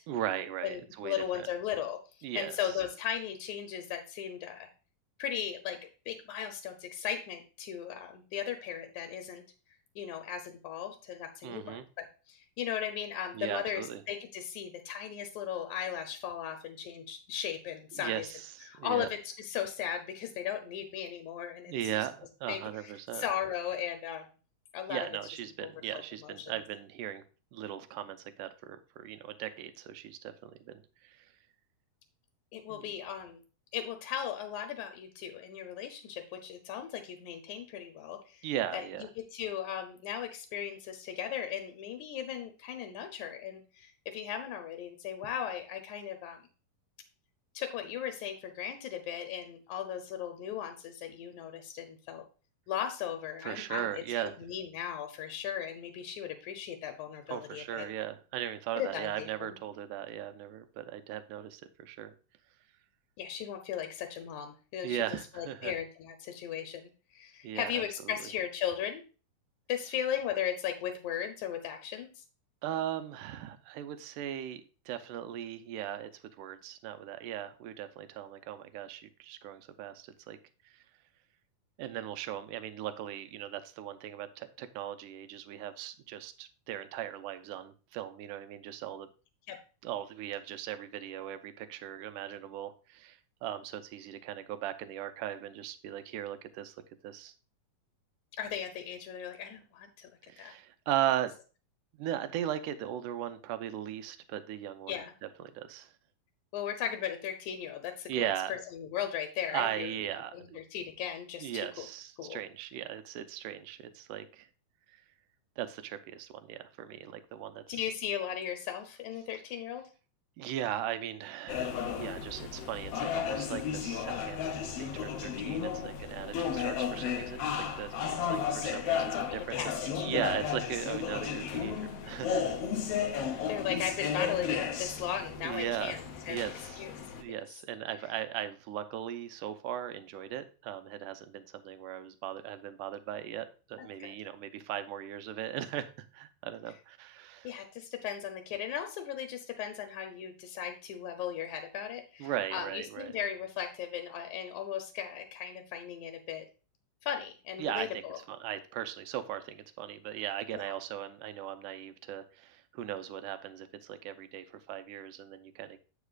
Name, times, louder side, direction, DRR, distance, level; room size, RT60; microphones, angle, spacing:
voice 1, 0.1-1.5 2.2-2.6 11.4-11.9 13.3-14.0 18.0-19.1 21.7-23.2 24.9-27.2 27.5-30.7 31.0-31.3 32.7-32.9 38.4-39.1 53.4-54.4 57.3-62.1 64.8-65.7 67.4-68.1 72.6-80.4 80.7-80.8 81.8-89.1 89.8-96.8 97.0-97.3 100.3-101.3 101.9-105.0 105.4-105.9 108.1-108.5 109.5-110.6 111.4-114.5 114.9-115.0 115.6-117.8 120.4-124.4 124.8-129.6 130.0-132.6 135.4-136.0 136.3-136.8 137.2-147.5 152.2-153.2 157.6-158.0 158.3-165.8, right 11 dB, 80° right, 10 dB, 2.1 m, -38 dB
voice 2, 0.6-4.7 5.2-5.8 6.1-9.4 10.0-18.2 18.7-21.7 22.5-24.3 24.7-25.0 25.9-26.3 32.5-33.4 33.7-38.5 38.7-46.4 47.5-52.2 52.7-57.9 58.8-59.6 63.2-65.0 65.3-69.0 69.7-72.2 89.5-89.6 98.4-100.5 104.9-105.1 106.5-108.3 108.7-109.9 110.3-111.9 112.2-112.4 117.7-119.8 129.1-130.1 133.5-136.4 136.8-136.9 137.3-137.4 143.8-144.2 147.4-156.5 157.0-158.2 160.5-160.7, left 9 dB, 70° left, 6 dB, 2.0 m, -37 dB
sound 1, 121.5-137.2, left 8 dB, 85° left, 1.3 m, -34 dB
9.0 x 8.2 x 2.4 m, 0.35 s
omnidirectional pair, 3.9 m